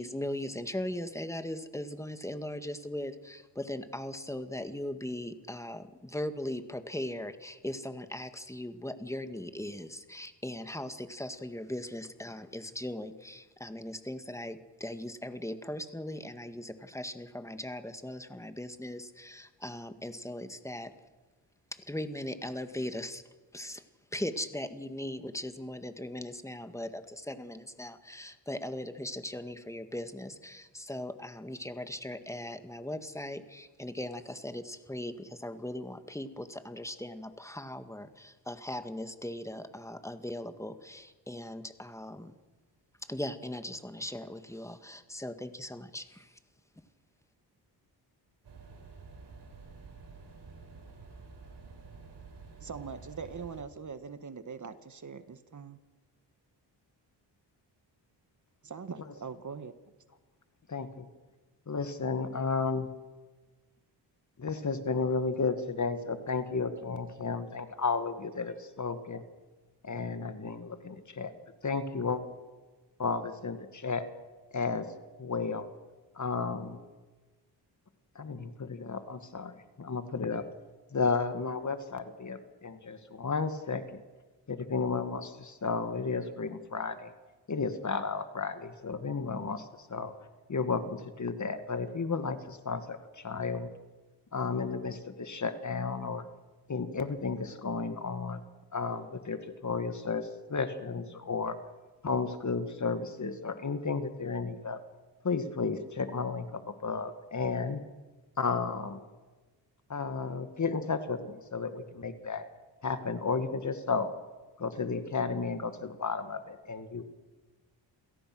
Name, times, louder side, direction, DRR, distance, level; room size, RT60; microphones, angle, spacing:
voice 1, 0.0-20.9 21.7-23.2 23.5-23.8 24.1-42.3 43.0-46.3, left 1 dB, 5° left, 9 dB, 1.9 m, -39 dB
sound 1, 48.4-53.6, right 4 dB, 70° right, 4.6 m, -50 dB
voice 2, 52.6-55.8 58.6-59.7, right 5 dB, 40° right, 11 dB, 1.5 m, -42 dB
voice 3, 60.7-61.1 61.7-62.9 64.4-69.2 69.8-71.3 71.6-72.2 73.0-74.0 74.5-74.9 75.2-75.7 76.2-76.8 78.2-80.4 80.9-84.0 84.5-87.1 87.5-90.1 90.5-93.7 94.3-96.3 96.7-98.4 98.7-101.6 102.0-104.8 105.2-107.8 108.4-109.0 109.9-112.5 112.8-114.2 114.6-117.0, left 4 dB, 40° left, 9 dB, 2.2 m, -33 dB
28.5 x 17.0 x 6.3 m, 1.3 s
cardioid pair, 75°, 44 cm